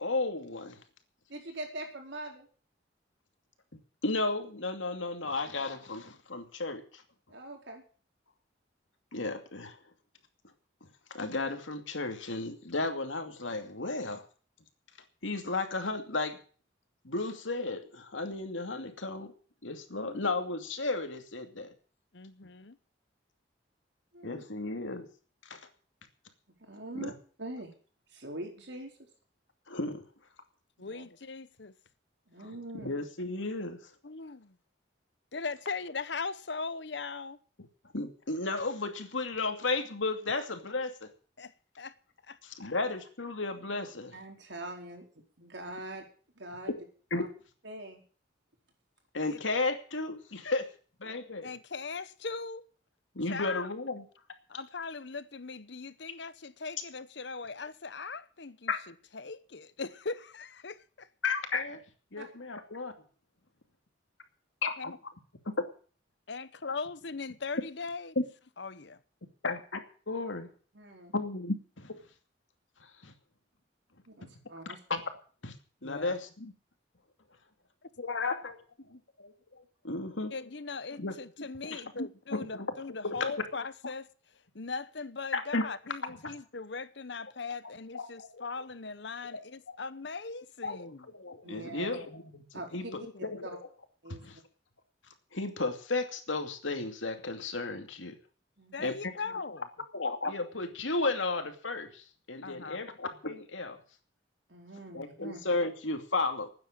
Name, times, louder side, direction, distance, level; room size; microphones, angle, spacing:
voice 1, 0.0-0.8 4.0-6.8 9.1-9.8 11.1-14.2 15.2-16.4 17.0-19.3 19.6-21.7 24.2-25.1 25.5-25.6 27.0-27.1 29.7-30.0 32.7-33.8 37.9-41.1 42.4-44.1 47.1-47.2 49.1-50.6 51.0-51.5 53.2-54.0 58.7-58.8 61.2-61.8 62.1-62.9 64.6-64.9 68.2-68.3 69.4-69.6 70.1-70.5 71.1-71.9 73.0-73.1 74.7-75.0 75.4-75.5 75.8-76.5 78.0-78.6 78.9-79.3 79.8-80.3 81.0-81.1 81.6-82.7 83.0-83.1 85.3-85.6 86.2-86.3 87.9-88.4 89.3-89.4 90.6-92.4 92.7-92.9 93.2-93.5 94.2-94.4 95.3-98.2 98.8-99.1 99.9-103.8 104.9-106.5, left 3 dB, 85° left, 2.5 m, -34 dB
voice 2, 1.3-2.5 7.3-7.8 19.9-20.3 24.1-24.4 26.6-27.1 27.4-27.7 28.1-28.9 30.8-31.0 32.3-32.9 44.1-45.0 45.4-46.0 46.4-46.7 47.1-47.3 47.6-48.0 62.2-62.3 70.7-71.1 74.1-74.8 91.4-92.0 92.5-93.1 93.4-93.6 94.0-94.3 98.6-98.9 99.2-99.3 104.5-105.4, right 1 dB, 70° right, 4.5 m, -43 dB
voice 3, 22.1-22.8 30.8-31.7 34.0-34.6 35.3-37.4 41.4-41.9 42.3-42.4 42.6-42.8 49.3-49.4 51.4-52.6 53.3-53.7 54.5-61.1 64.8-65.0 66.3-68.2 68.6-69.0 75.8-76.2 80.3-84.1 84.5-91.1 92.7-93.2 98.7-99.7 102.4-102.8, left 4 dB, 65° left, 1.0 m, -40 dB
13.0 x 9.6 x 8.8 m
head